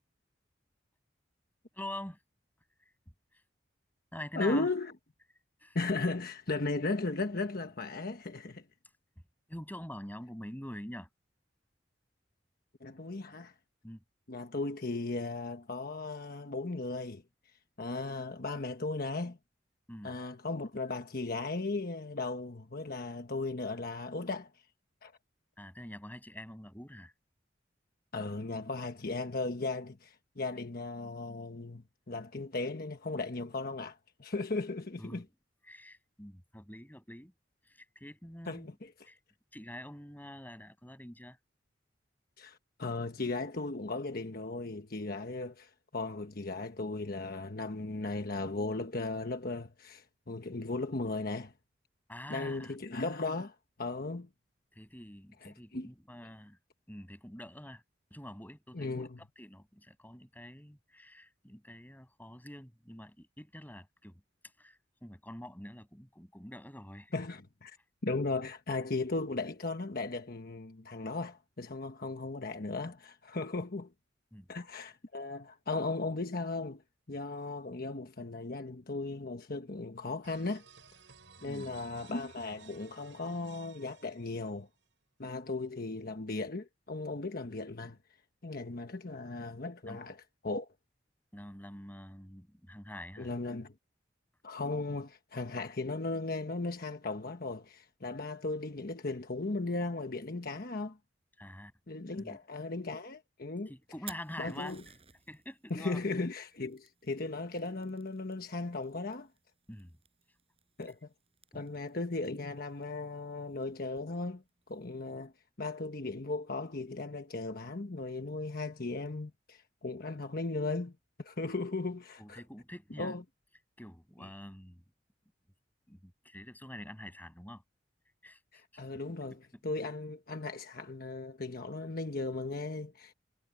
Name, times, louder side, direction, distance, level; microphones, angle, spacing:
voice 1, 1.7-2.2 3.1-3.4 4.1-4.7 5.6-5.8 9.5-11.1 13.8-14.0 19.9-20.1 25.6-27.1 35.0-35.2 35.6-37.3 37.6-38.7 39.1-39.2 39.5-41.4 52.1-52.8 54.7-56.6 56.9-57.8 58.1-67.1 74.3-74.5 81.4-81.7 89.8-90.0 91.3-93.3 101.4-101.7 102.2-102.4 103.7-105.0 105.3-106.0 109.7-110.0 111.5-111.6 122.2-123.2 123.8-124.8 125.9-127.6 128.2-129.6, left 1 dB, 10° left, 7.4 m, -46 dB
voice 2, 4.3-4.9 5.7-8.6 12.8-13.5 14.3-17.2 17.8-19.4 20.0-24.5 25.0-25.1 28.1-35.2 38.5-38.9 42.4-51.5 52.3-54.3 55.4-55.9 58.7-59.2 67.1-67.8 68.0-73.9 74.5-76.8 77.1-80.6 81.4-84.7 85.2-88.0 88.4-90.2 90.4-90.7 93.2-93.7 94.4-101.0 101.9-103.7 104.4-104.8 105.7-109.3 110.8-111.1 111.5-114.4 114.7-115.3 115.6-122.4 123.0-123.2 128.5-133.1, left 3 dB, 55° left, 1.2 m, -36 dB
sound 1, 80.2-84.8, right 5 dB, 85° right, 6.3 m, -56 dB
Fire, 103.8-115.3, right 8 dB, 35° right, 5.5 m, -58 dB
head